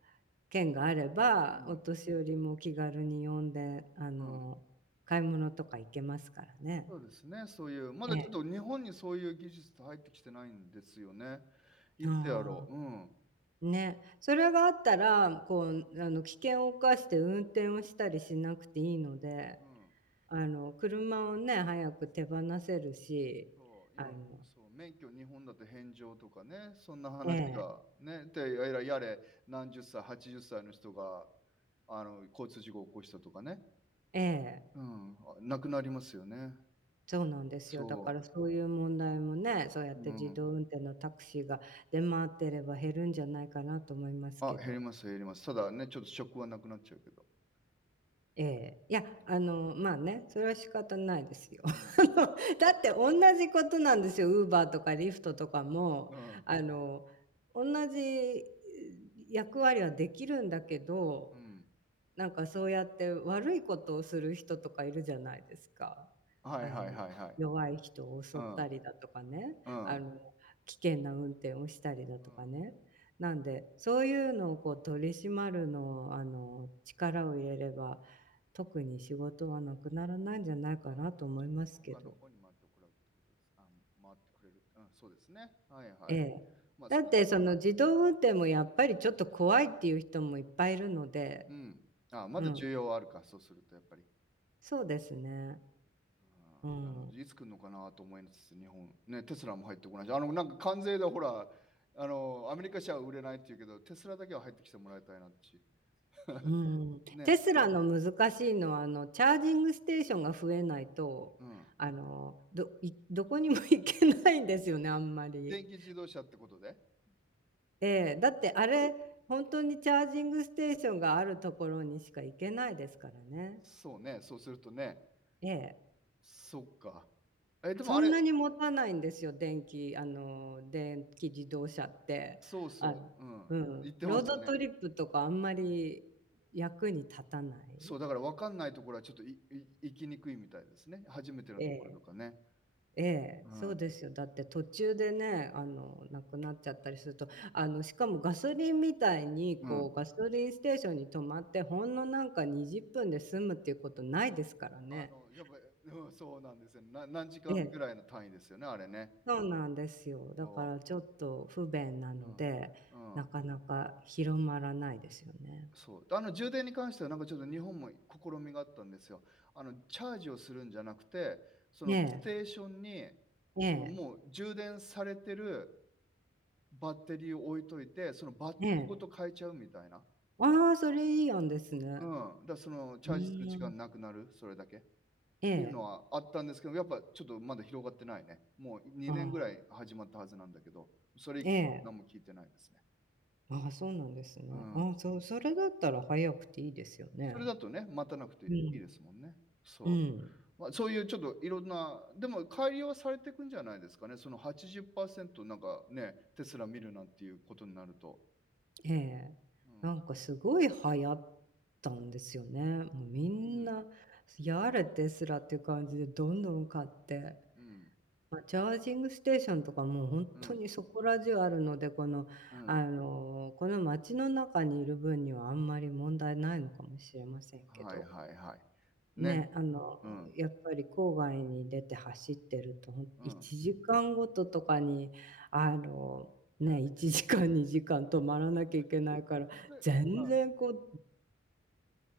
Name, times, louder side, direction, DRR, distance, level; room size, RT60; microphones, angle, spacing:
voice 1, 0.5-4.5 5.1-6.8 8.1-8.2 12.0-12.6 13.6-13.9 14.2-19.6 20.3-23.4 24.0-24.4 27.2-27.6 34.1-34.6 37.1-44.3 48.4-57.0 57.5-61.3 62.2-65.4 65.8-66.1 66.6-66.9 67.4-69.5 69.8-72.7 73.2-76.7 77.0-78.2 78.5-82.1 86.1-86.4 86.9-91.4 92.4-92.6 94.7-95.6 96.6-97.1 106.4-111.3 111.8-115.5 117.8-119.0 119.3-123.6 125.4-125.7 127.9-132.4 132.8-133.1 133.5-136.0 136.5-137.9 141.6-142.0 143.0-155.1 157.5-157.7 159.3-162.7 163.1-165.7 171.8-172.2 173.6-173.9 178.6-178.9 180.4-182.1 183.1-183.7 185.4-185.7 189.1-189.4 191.4-191.8 193.5-197.4 198.5-198.8 199.8-200.3 208.8-209.3 209.8-211.2 211.8-217.3 218.3-227.6 227.9-228.0 229.2-236.3 236.6-241.0, right 3 dB, 45° right, 11 dB, 0.9 m, -33 dB
voice 2, 6.9-13.1 19.6-19.9 23.6-24.2 24.6-31.3 31.9-33.6 34.7-36.6 37.7-38.1 39.9-40.4 44.4-47.0 51.7-52.0 56.1-56.4 61.3-61.6 66.4-67.4 68.3-68.6 69.7-70.0 72.3-72.5 81.9-82.9 83.6-84.2 84.4-86.2 86.8-86.9 91.5-91.8 92.1-94.0 96.3-101.5 101.9-105.5 106.1-106.5 107.1-107.3 111.4-111.7 115.4-116.8 123.6-125.0 126.2-127.0 127.6-128.1 132.4-133.5 133.8-134.5 135.6-135.7 137.8-142.3 143.4-143.7 149.6-149.9 154.9-159.1 160.4-160.7 162.2-162.4 162.9-163.3 165.7-171.4 171.7-172.0 172.2-173.1 173.8-175.7 176.8-180.0 182.0-184.8 185.6-190.8 191.1-191.5 191.8-192.5 194.5-194.8 197.3-199.3 199.6-200.0 200.6-208.2 209.6-209.9 213.4-213.7 217.6-217.9 220.3-220.6 222.5-222.8 227.7-228.6 229.2-229.4 230.0-230.3 233.2-233.5 236.6-236.8 239.7-239.8 240.2-240.3, right 1 dB, 5° right, 4 dB, 1.0 m, -43 dB
21.0 x 19.0 x 8.2 m, 0.67 s
head